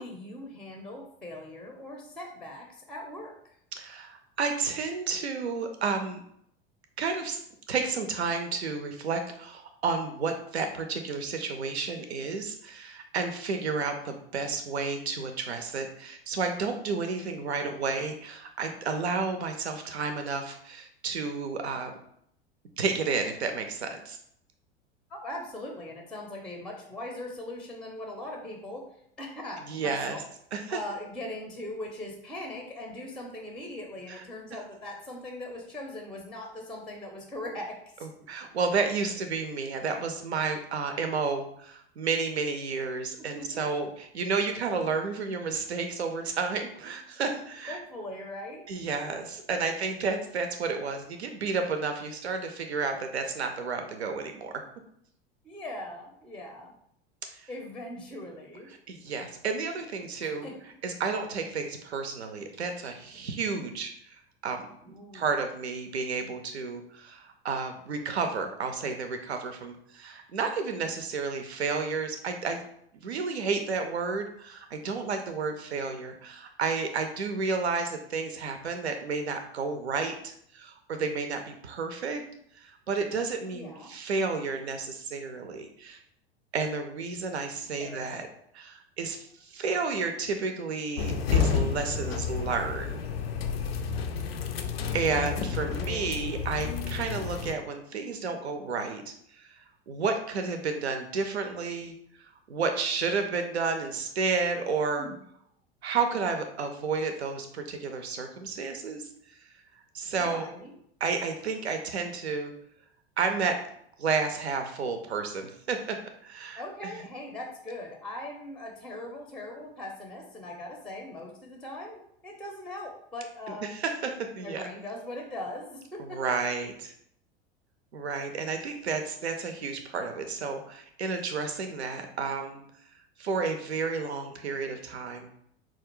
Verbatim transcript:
Do you handle failure or setbacks at work? I tend to um, kind of s- take some time to reflect on what that particular situation is and figure out the best way to address it. So I don't do anything right away. I allow myself time enough to uh, take it in, if that makes sense. Oh, absolutely. And it sounds like a much wiser solution than what a lot of people, myself, Yes. uh, get into, which is panic and do something immediately. And it turns out that that something that was chosen was not the something that was correct. Well, that used to be me. That was my uh, M O many, many years. And so, you know, you kind of learn from your mistakes over time. Hopefully, right? Yes, and I think that's that's what it was. You get beat up enough, you start to figure out that that's not the route to go anymore. Yeah, yeah. Eventually. Yes, and the other thing too is I don't take things personally. That's a huge um, part Ooh. of me being able to uh, recover. I'll say the recover from not even necessarily failures. I, I really hate that word. I don't like the word failure. I, I do realize that things happen that may not go right or they may not be perfect, but it doesn't mean Yeah. failure necessarily. And the reason I say Okay. that is failure typically is lessons learned. And for me, I kind of look at when things don't go right, what could have been done differently? What should have been done instead? Or Hmm. how could I have avoided those particular circumstances? So Right. I, I think I tend to, I'm that glass half full person. Okay, hey, that's good. I'm a terrible, terrible pessimist, and I gotta say, most of the time, it doesn't help. But um, my Yeah, brain does what it does. right. Right, and I think that's that's a huge part of it. So in addressing that, um, for a very long period of time,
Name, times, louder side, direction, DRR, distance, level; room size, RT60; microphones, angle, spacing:
voice 1, 0.0-3.6 17.6-18.1 25.1-28.8 29.2-30.2 30.7-38.1 43.3-43.6 47.7-48.6 55.4-56.7 57.5-58.7 60.2-60.5 64.8-65.3 83.5-83.9 87.8-88.2 95.7-96.2 105.0-105.2 110.2-110.7 116.6-123.7 124.4-126.2, left 1 dB, 5° left, 2 dB, 0.5 m, -40 dB
voice 2, 3.7-6.2 7.0-7.4 7.7-21.9 22.8-24.2 29.7-30.2 30.5-30.8 34.1-34.2 38.3-47.8 48.7-54.5 57.3-57.5 58.9-60.5 60.8-64.2 64.4-64.6 64.9-72.6 73.0-82.2 82.5-86.0 86.5-88.3 88.5-93.0 94.9-105.1 105.8-109.4 109.9-110.5 111.0-112.5 113.2-113.6 114.0-116.0 116.2-116.6 123.5-124.7 126.0-126.9 127.9-132.6 133.2-135.3, right 4 dB, 85° right, 6 dB, 0.5 m, -31 dB
sound 1, 91.0-97.5, left 6 dB, 70° left, 0.4 m, -30 dB
4.2 x 2.4 x 2.9 m, 0.70 s
figure-of-eight pair, 80°, 32 cm